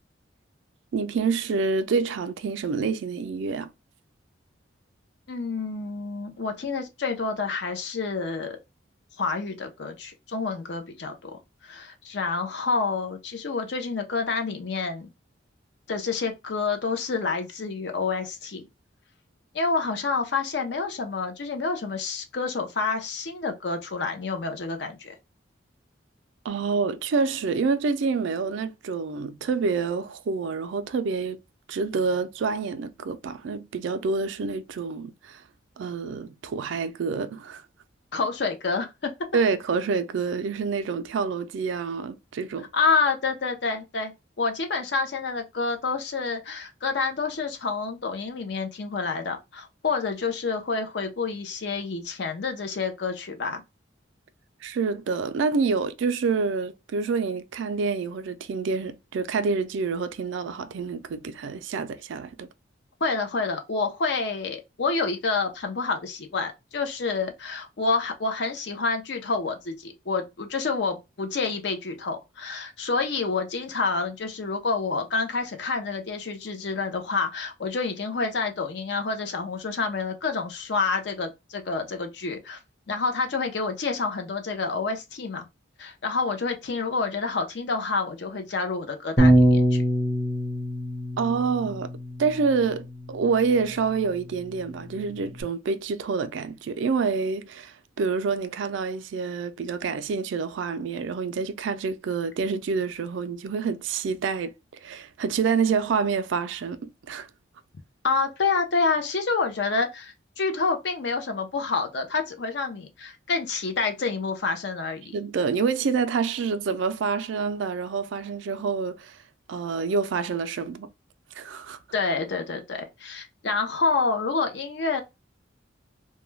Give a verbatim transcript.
你平时最常听什么类型的音乐啊？嗯，我听的最多的还是华语的歌曲，中文歌比较多。然后，其实我最近的歌单里面的这些歌都是来自于 O S T，因为我好像发现没有什么，最近没有什么歌手发新的歌出来，你有没有这个感觉？哦，确实，因为最近没有那种特别火，然后特别值得钻研的歌吧，那比较多的是那种呃土嗨歌，口水歌。对，口水歌，就是那种跳楼机啊这种。啊，对对对对，我基本上现在的歌都是歌单都是从抖音里面听回来的，或者就是会回顾一些以前的这些歌曲吧。是的，那你有就是比如说你看电影或者听电视，就看电视剧，然后听到的好听的歌，给它下载下来的吗？会的，会的，我会，我有一个很不好的习惯，就是我很我很喜欢剧透我自己，我就是我不介意被剧透，所以我经常就是如果我刚开始看这个电视剧之类的话，我就已经会在抖音啊或者小红书上面的各种刷这个这个这个剧，然后他就会给我介绍很多这个 O S T 嘛，然后我就会听，如果我觉得好听的话，我就会加入我的歌单里面去。哦，但是我也稍微有一点点吧，就是这种被剧透的感觉，因为比如说你看到一些比较感兴趣的画面，然后你再去看这个电视剧的时候，你就会很期待，很期待那些画面发生。啊，对啊，对啊，其实我觉得剧透并没有什么不好的，它只会让你更期待这一幕发生而已。是的，你会期待它是怎么发生的，然后发生之后，呃，又发生了什么。对对对对，然后如果音乐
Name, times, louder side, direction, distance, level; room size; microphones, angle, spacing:
voice 1, 0.9-3.7 26.4-31.4 31.7-35.4 35.8-37.6 39.3-42.7 54.6-62.5 91.2-91.9 92.2-104.5 104.8-107.3 115.1-119.2 119.5-120.9 121.4-121.8, right 5 dB, 70° right, 0.3 m, -27 dB
voice 2, 5.3-8.6 9.2-15.1 15.9-18.7 19.5-25.1 38.1-39.3 42.7-53.6 63.0-82.6 82.9-85.5 85.8-89.8 108.0-115.1 121.9-125.0, left 4 dB, 60° left, 0.5 m, -28 dB
Bass guitar, 89.2-95.4, right 1 dB, 20° left, 0.7 m, -25 dB
2.2 x 2.1 x 3.0 m
head